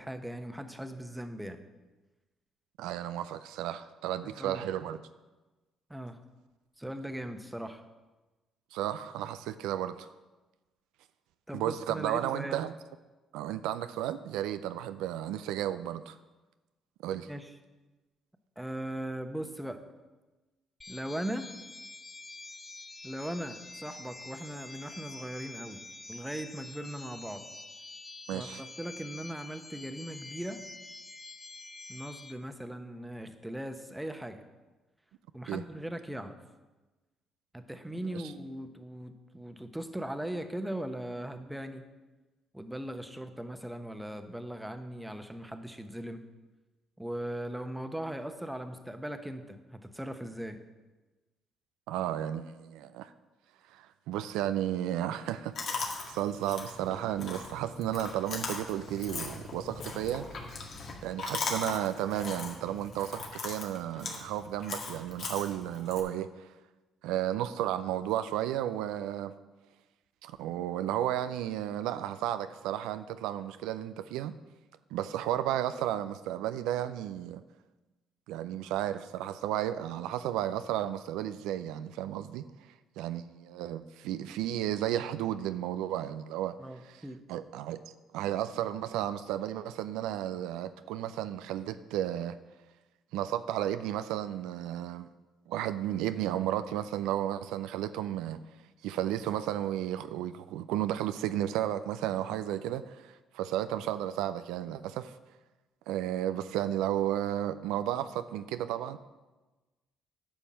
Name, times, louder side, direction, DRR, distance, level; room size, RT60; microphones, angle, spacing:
voice 1, 0.0-1.6 4.2-4.6 5.9-6.2 6.8-7.8 11.5-12.6 17.2-17.5 18.6-19.8 20.9-21.5 23.0-25.8 26.1-27.4 28.3-30.6 31.9-34.4 35.3-36.4 37.5-41.8 42.5-46.2 47.0-50.6 86.6-87.2, right 1 dB, 5° right, 7 dB, 1.1 m, -39 dB
voice 2, 2.8-5.0 8.7-10.1 11.5-12.7 13.3-16.2 17.0-17.3 28.3-28.6 35.5-35.6 38.1-38.3 51.9-53.1 53.7-60.3 61.0-66.5 67.0-69.3 70.2-74.3 74.9-77.4 78.3-82.4 83.0-86.5 86.8-87.0 87.3-87.8 88.1-92.4 93.1-95.1 95.5-98.4 98.8-105.1 105.9-109.0, right 12 dB, 85° right, 11 dB, 0.4 m, -33 dB
sound 1, 20.8-32.3, left 2 dB, 20° left, 0.7 m, -47 dB
Chewing mastication, 55.6-66.0, left 4 dB, 60° left, 2.0 m, -39 dB
10.0 x 5.3 x 7.5 m, 1.2 s
supercardioid pair, 70°, 0 cm